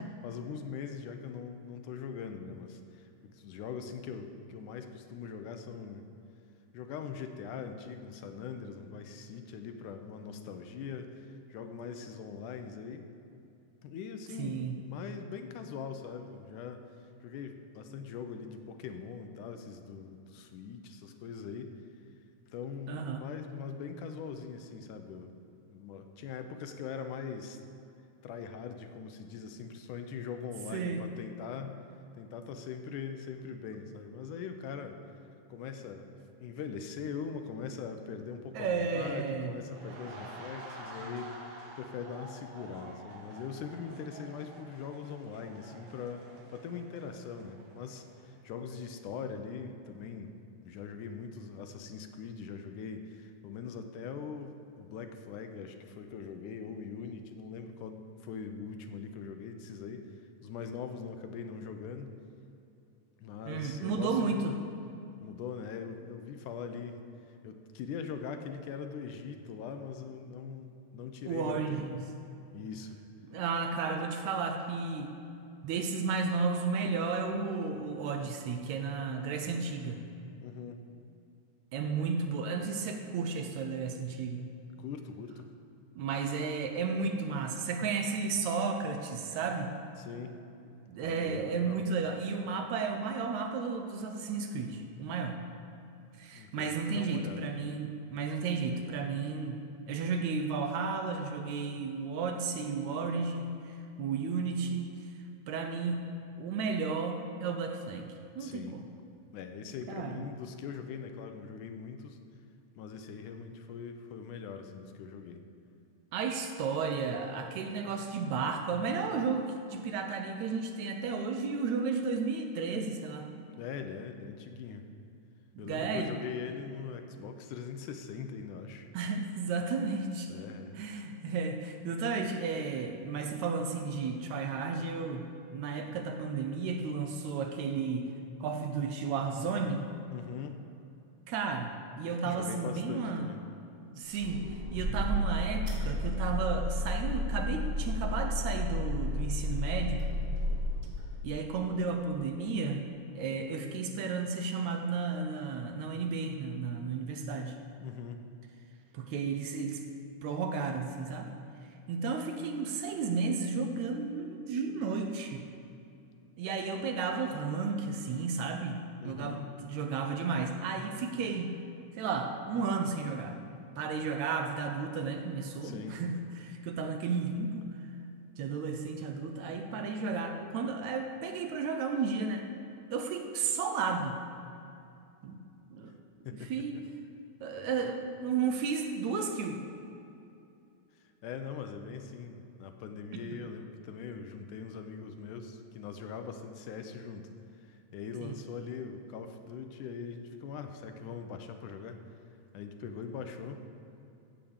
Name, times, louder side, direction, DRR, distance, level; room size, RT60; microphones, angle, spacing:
voice 1, 0.2-3.1 3.3-6.1 6.7-13.1 13.8-16.8 17.2-21.7 22.5-25.3 25.7-27.6 28.2-31.8 32.2-35.0 35.5-36.1 36.4-46.2 46.5-50.3 50.6-60.1 60.4-62.1 63.2-64.5 65.2-67.0 67.4-71.9 72.5-73.0 80.4-80.8 84.8-85.5 90.0-90.4 91.0-91.8 96.3-97.4 108.4-108.7 109.3-112.2 112.8-115.5 123.5-124.8 125.6-128.9 130.3-130.8 140.1-140.6 142.2-143.4 157.8-158.2 169.0-169.5 175.6-176.0 186.3-186.7 191.0-197.3 197.6-202.0 202.5-203.6, left 6 dB, 85° left, 7 dB, 2.2 m, -42 dB
voice 2, 14.4-14.8 22.9-23.2 30.7-31.0 38.5-39.5 63.5-64.5 71.3-72.0 73.2-75.1 75.6-80.0 81.7-84.5 86.0-89.7 90.9-95.4 96.2-99.6 99.9-105.0 105.5-106.1 106.4-108.8 109.9-110.2 116.1-123.3 125.6-126.2 128.9-130.3 130.8-135.3 135.5-138.1 138.4-139.8 141.3-143.3 143.9-150.0 151.2-152.8 153.2-157.6 158.9-159.8 160.2-161.3 161.9-165.4 166.4-168.8 169.0-171.6 172.0-173.4 173.8-177.7 178.4-182.5 182.9-184.2 185.2-185.4 185.7-186.0 186.4-186.8 187.4-189.6 193.1-193.2 198.2-198.4, right 5 dB, 75° right, 5 dB, 1.9 m, -33 dB
sound 1, 39.6-48.5 48.8-49.0, right 2 dB, 55° right, 1.9 m, -49 dB
sound 2, 144.1-151.5, left 1 dB, 35° right, 2.4 m, -32 dB
14.5 x 5.2 x 7.1 m, 2.6 s
omnidirectional pair, 3.5 m